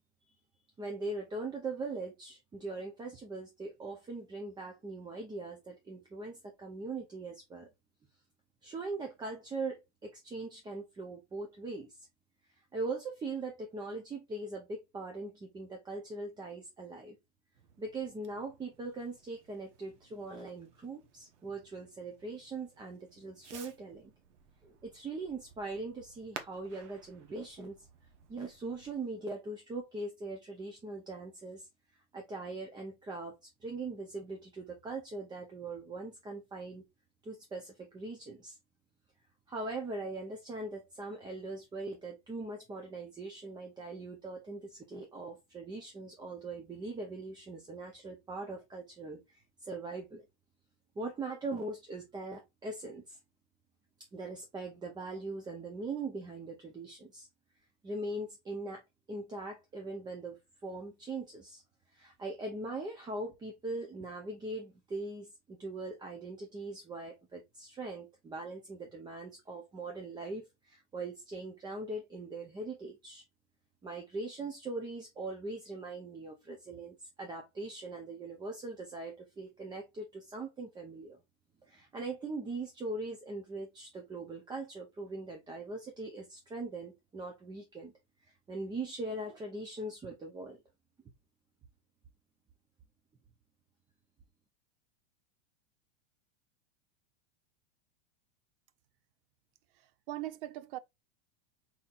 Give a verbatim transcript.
When they return to the village during festivals, they often bring back new ideas that influence the community as well, showing that culture exchange can flow both ways. I also feel that technology plays a big part in keeping the cultural ties alive because now people can stay connected through online groups, virtual celebrations, and digital storytelling. It's really inspiring to see how younger generations use social media to showcase their traditional dances, attire, and crafts, bringing visibility to the culture that were once confined to specific regions. However, I understand that some elders worry that too much modernization might dilute the authenticity of traditions, although I believe evolution is a natural part of cultural survival. What matter most is the essence, the respect, the values, and the meaning behind the traditions remains in, intact even when the form changes. I admire how people navigate these dual identities wi- with strength, balancing the demands of modern life while staying grounded in their heritage. Migration stories always remind me of resilience, adaptation, and the universal desire to feel connected to something familiar. And I think these stories enrich the global culture, proving that diversity is strengthened, not weakened, when we share our traditions with the world. One aspect of culture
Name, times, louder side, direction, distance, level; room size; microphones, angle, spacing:
voice 1, 0.8-7.7 8.6-12.1 12.5-17.2 17.8-24.1 24.6-27.8 28.3-36.9 37.2-38.6 39.5-50.2 51.0-53.2 54.1-57.3 57.8-58.8 59.1-61.6 61.9-73.2 73.8-81.2 81.6-87.9 88.2-90.6, right 2 dB, 10° right, 0.6 m, -41 dB
Fireworks, 17.5-28.9, right 7 dB, 75° right, 1.1 m, -55 dB
voice 2, 99.7-100.8, right 15 dB, 55° right, 0.6 m, -41 dB
4.2 x 4.2 x 2.4 m
supercardioid pair, 140°, 35 cm